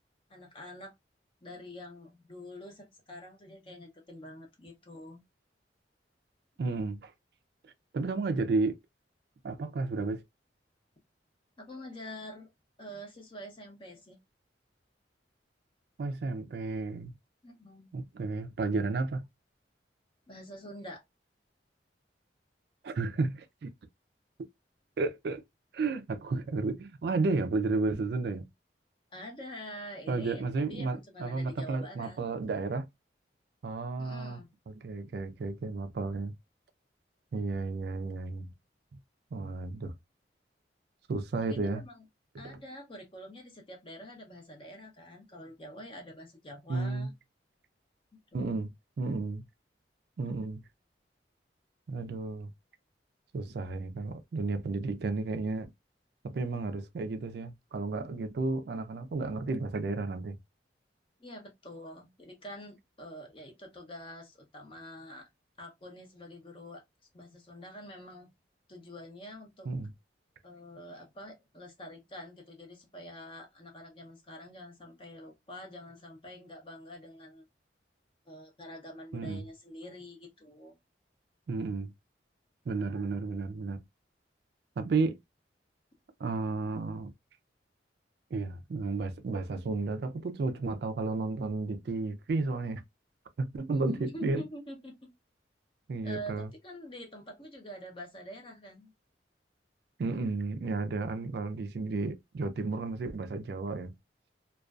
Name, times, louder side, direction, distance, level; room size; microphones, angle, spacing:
voice 1, 0.3-0.9 1.4-5.2 11.6-12.5 12.8-14.2 17.4-17.9 20.3-21.0 29.1-30.4 30.7-32.2 34.0-34.5 41.5-42.0 42.4-47.1 48.3-48.6 61.2-65.3 65.6-66.8 67.1-68.3 68.7-69.7 70.4-77.5 78.3-80.7 93.7-95.1 96.0-98.9, equal, 30° left, 0.6 m, -46 dB
voice 2, 6.6-7.1 7.9-8.8 9.4-10.2 16.0-17.1 17.9-19.2 22.8-23.7 25.0-25.4 25.7-28.5 30.1-32.9 33.6-34.4 34.7-36.3 37.3-38.5 39.3-39.9 41.1-41.8 42.3-42.6 46.7-47.1 48.3-49.4 50.2-50.6 51.9-52.5 53.3-55.7 56.2-60.4 69.7-69.9 79.1-79.4 81.5-81.9 82.7-83.8 84.8-85.2 86.2-87.1 88.3-92.8 93.4-94.4 95.9-96.5 100.0-103.9, right 3 dB, 60° right, 0.3 m, -32 dB
2.4 x 2.2 x 2.2 m
head